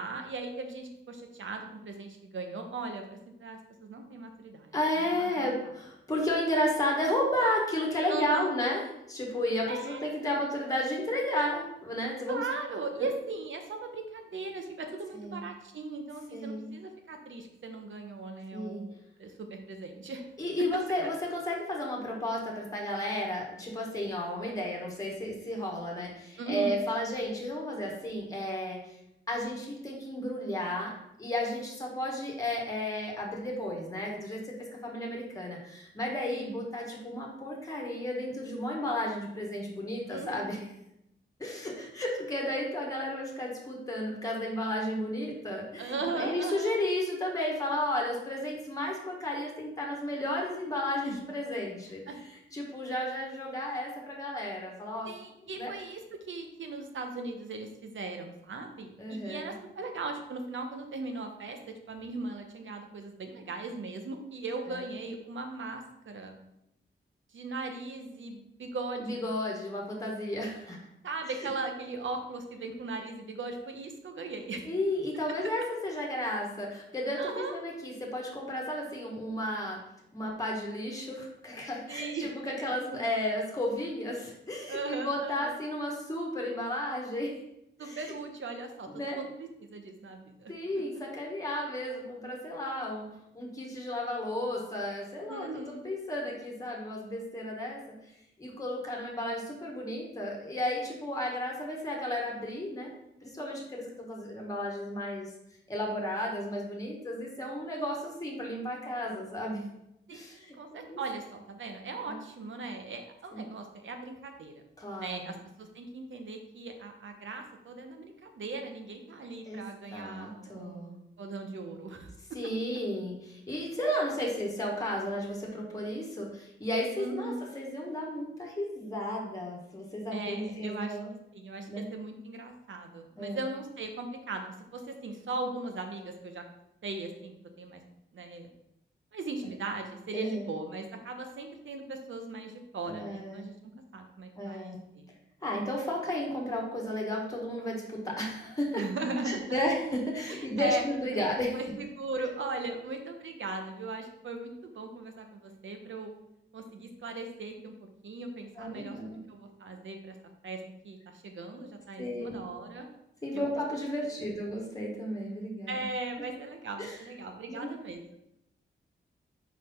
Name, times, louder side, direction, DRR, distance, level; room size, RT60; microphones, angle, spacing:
voice 1, 0.0-5.5 8.1-8.5 9.7-10.2 12.3-18.9 19.2-20.3 26.4-26.8 36.3-36.6 40.1-40.5 45.8-46.8 51.0-51.2 52.1-52.2 55.0-61.6 61.9-66.4 67.3-69.2 71.0-74.6 77.2-77.6 81.9-82.3 84.7-85.5 87.8-90.8 95.3-95.8 110.1-114.5 115.0-122.1 127.0-127.4 130.1-131.0 131.3-136.4 136.8-137.8 138.1-138.5 139.1-143.5 143.9-145.1 148.8-149.4 150.3-150.8 151.5-156.1 156.5-157.7 158.0-160.2 160.4-162.9 163.3-163.4 165.7-168.1, right 3 dB, 85° right, 5 dB, 0.9 m, -38 dB
voice 2, 4.7-8.8 9.1-12.4 13.0-13.1 15.1-15.4 16.3-16.7 18.5-18.8 20.4-28.9 29.3-30.9 31.2-40.6 41.4-52.0 52.5-55.1 55.5-55.7 59.0-59.5 64.7-64.8 69.0-70.8 71.4-71.5 74.7-79.8 80.1-87.4 87.8-88.0 88.9-89.2 90.5-93.1 93.3-97.8 98.4-102.9 103.2-105.3 105.7-109.6 110.1-111.0 112.1-112.2 113.3-113.5 114.8-115.3 119.4-120.9 122.3-131.1 131.7-131.9 133.2-133.4 140.1-140.5 142.8-143.5 144.4-144.8 145.4-148.8 149.2-151.6 158.6-159.2 162.0-162.4 163.2-165.8 166.8-166.9 167.5-167.7, left 1 dB, 15° left, -2 dB, 1.3 m, -33 dB
4.8 x 4.1 x 5.5 m, 0.81 s
wide cardioid pair, 165°, 19 cm